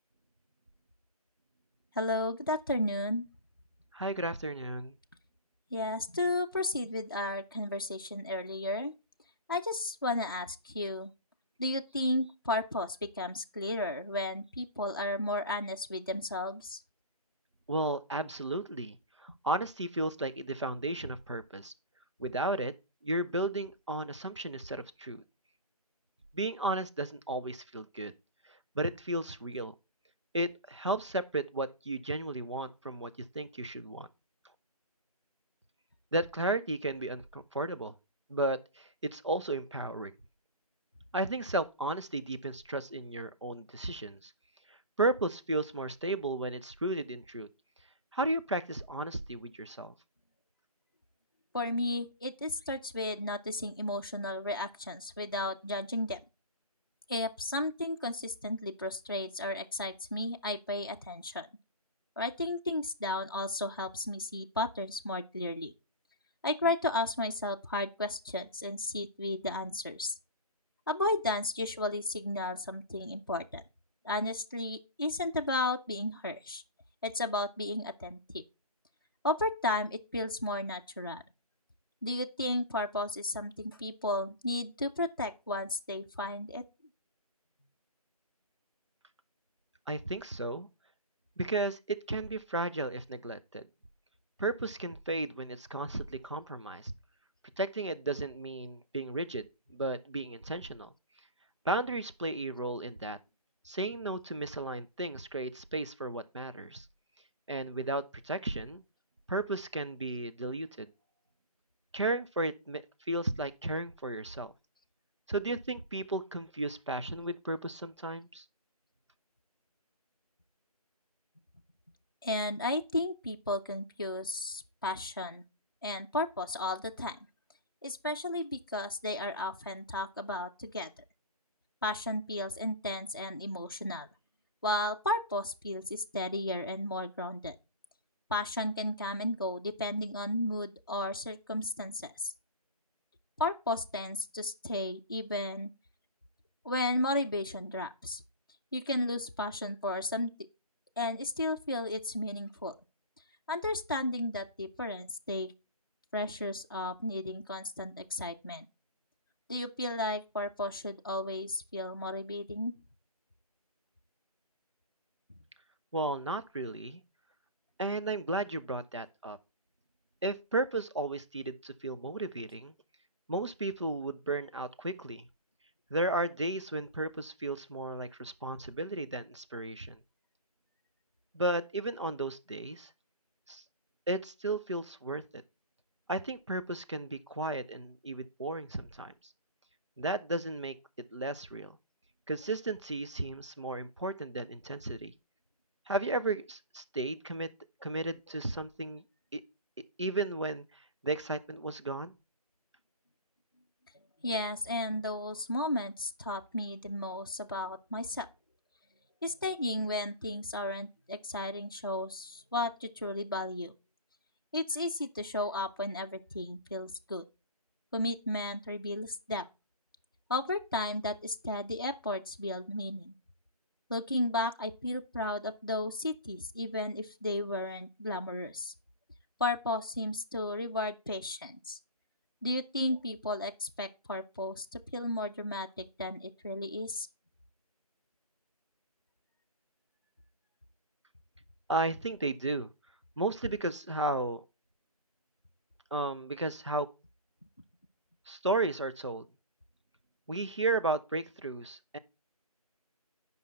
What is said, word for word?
Hello, good afternoon. Hi, good afternoon. Yes, to proceed with our conversation earlier, I just want to ask you, do you think purpose becomes clearer when people are more honest with themselves? Well, absolutely. Honesty feels like the foundation of purpose. Without it, you're building on assumption instead of truth. Being honest doesn't always feel good, but it feels real. It helps separate what you genuinely want from what you think you should want. That clarity can be uncomfortable, but it's also empowering. I think self honesty deepens trust in your own decisions. Purpose feels more stable when it's rooted in truth. How do you practice honesty with yourself? For me, it starts with noticing emotional reactions without judging them. If something consistently frustrates or excites me, I pay attention. Writing things down also helps me see patterns more clearly. I try to ask myself hard questions and sit with the answers. Avoidance usually signals something important. Honestly, isn't about being harsh. It's about being attentive. Over time, it feels more natural. Do you think purpose is something people need to protect once they find it? I think so, because it can be fragile if neglected. Purpose can fade when it's constantly compromised. Protecting it doesn't mean being rigid, but being intentional. Boundaries play a role in that. Saying no to misaligned things creates space for what matters. And without protection, purpose can be diluted. Caring for it me- feels like caring for yourself. So, do you think people confuse passion with purpose sometimes? And I think people confuse passion and purpose all the time, especially because they are often talked about together. Passion feels intense and emotional, while purpose feels steadier and more grounded. Passion can come and go depending on mood or circumstances. Purpose tends to stay even when motivation drops. You can lose passion for something and still feel it's meaningful. Understanding that difference takes pressures of needing constant excitement. Do you feel like purpose should always feel motivating? Well, not really. And I'm glad you brought that up. If purpose always needed to feel motivating, most people would burn out quickly. There are days when purpose feels more like responsibility than inspiration. But even on those days, s- it still feels worth it. I think purpose can be quiet and even boring sometimes. That doesn't make it less real. Consistency seems more important than intensity. Have you ever s- stayed commit, committed to something e- e- even when the excitement was gone? Yes, and those moments taught me the most about myself. Staying when things aren't exciting shows what you truly value. It's easy to show up when everything feels good. Commitment reveals depth. Over time, that steady efforts build meaning. Looking back, I feel proud of those cities, even if they weren't glamorous. Purpose seems to reward patience. Do you think people expect purpose to feel more dramatic than it really is? I think they do, mostly because how um because how stories are told. We hear about breakthroughs and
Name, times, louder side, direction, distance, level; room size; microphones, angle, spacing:
voice 1, 2.0-3.3 5.7-8.9 9.5-11.1 11.6-16.8 51.5-56.2 57.1-61.5 62.2-65.7 66.4-70.1 70.9-73.6 74.0-76.6 77.0-78.4 79.2-81.2 82.0-86.6 122.2-125.4 125.8-127.2 127.8-130.9 131.8-134.1 134.6-137.6 138.3-142.3 143.4-145.7 146.6-148.2 148.7-150.3 151.0-152.8 153.5-155.5 156.1-158.7 159.5-162.7 204.2-208.3 209.2-213.7 214.5-217.3 217.9-219.4 220.3-223.1 223.9-228.7 229.4-231.8 232.4-237.1, left 2 dB, 35° left, 0.5 m, -33 dB
voice 2, 3.9-4.9 17.7-21.7 22.2-22.7 23.0-25.2 26.3-28.1 28.8-29.7 30.3-34.1 36.1-37.9 38.3-40.1 41.1-44.3 44.7-47.5 48.1-49.9 89.9-90.7 91.4-93.7 94.4-96.9 97.6-100.9 101.6-103.2 103.6-106.9 107.5-108.8 109.3-110.9 111.9-112.8 113.1-114.5 115.3-118.4 165.9-167.0 167.8-169.4 170.2-172.7 173.3-175.3 175.9-180.0 181.3-182.9 183.5-183.6 184.1-185.4 186.1-189.1 190.0-190.8 191.1-191.8 192.3-195.1 195.9-197.5 197.8-199.0 199.3-199.4 200.0-200.6 201.0-202.1 241.7-242.7 243.2-244.4 245.9-246.9 248.3-249.3 250.3-252.0, right 2 dB, 50° right, 0.8 m, -34 dB
10.0 x 5.5 x 4.3 m
figure-of-eight pair, 170°, 20 cm